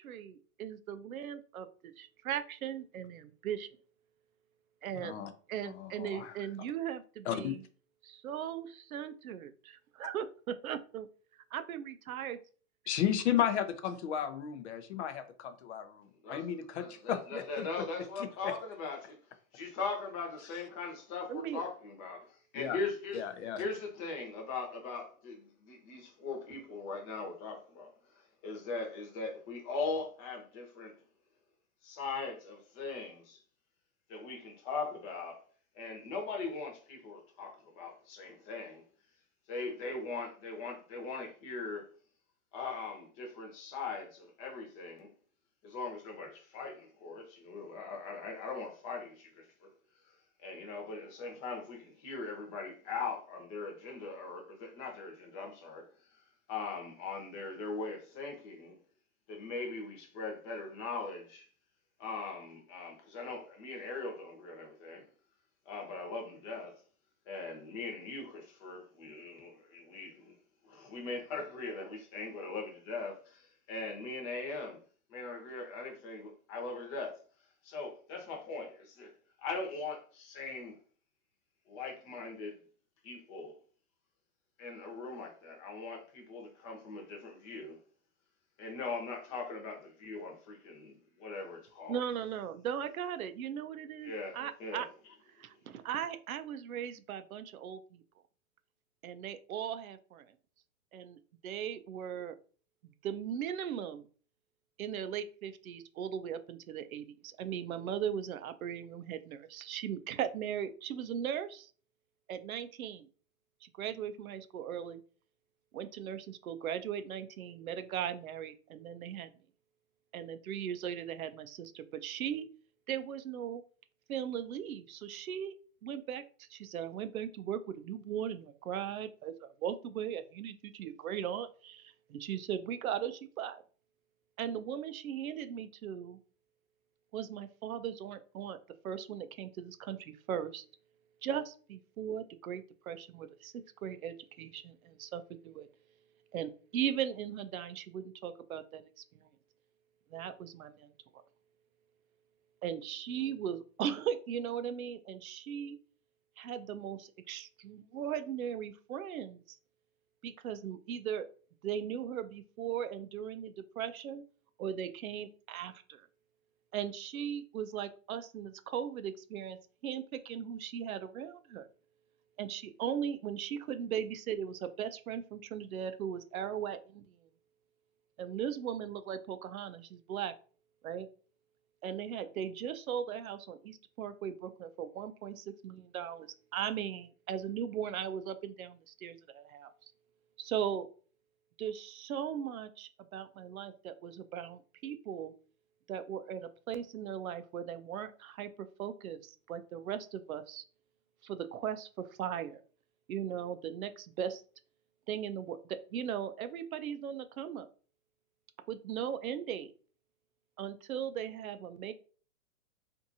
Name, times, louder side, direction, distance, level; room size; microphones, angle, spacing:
voice 1, 0.0-3.7 4.8-5.1 5.5-7.6 8.0-11.1 11.5-12.4 21.3-21.6 91.9-94.9 95.4-98.0 99.0-100.3 100.9-101.2 101.4-102.4 103.0-104.1 104.8-111.7 112.3-113.1 113.6-115.0 115.7-119.3 120.1-122.5 122.9-123.6 124.1-125.5 125.8-133.6 134.4-136.2 137.1-138.6 138.8-140.7 141.2-145.7 146.3-149.3 150.1-151.2 152.6-155.8 156.4-159.6 160.2-161.3 161.6-164.2 164.6-166.1 166.7-169.6 169.8-171.7 172.4-177.1 178.2-180.3 180.8-181.1 181.8-189.7 190.4-190.9 191.6-195.3 195.9-198.5 198.8-200.6 201.2-202.6 203.1-204.4 205.1-207.7 208.7-209.7 210.6-211.9, right 9 dB, 90° right, 0.5 m, -38 dB
voice 2, 5.8-6.3 7.3-7.6 12.9-17.7 18.2-18.5 22.5-22.8 23.1-23.7, left 9 dB, 55° left, 0.5 m, -34 dB
voice 3, 16.7-19.2 19.5-23.3 23.6-30.9 31.8-33.4 34.1-35.4 35.7-38.8 39.5-41.9 42.5-45.1 45.6-49.5 50.4-55.8 56.5-58.7 59.3-61.5 62.0-65.1 65.7-66.8 67.3-70.3 70.6-74.8 75.1-77.2 77.6-79.1 79.4-80.8 81.7-82.6 83.0-83.6 84.6-87.8 88.6-92.0 94.0-94.8, left 4 dB, 30° left, 0.9 m, -40 dB
2.6 x 2.6 x 2.6 m
hypercardioid pair, 130°, 41 cm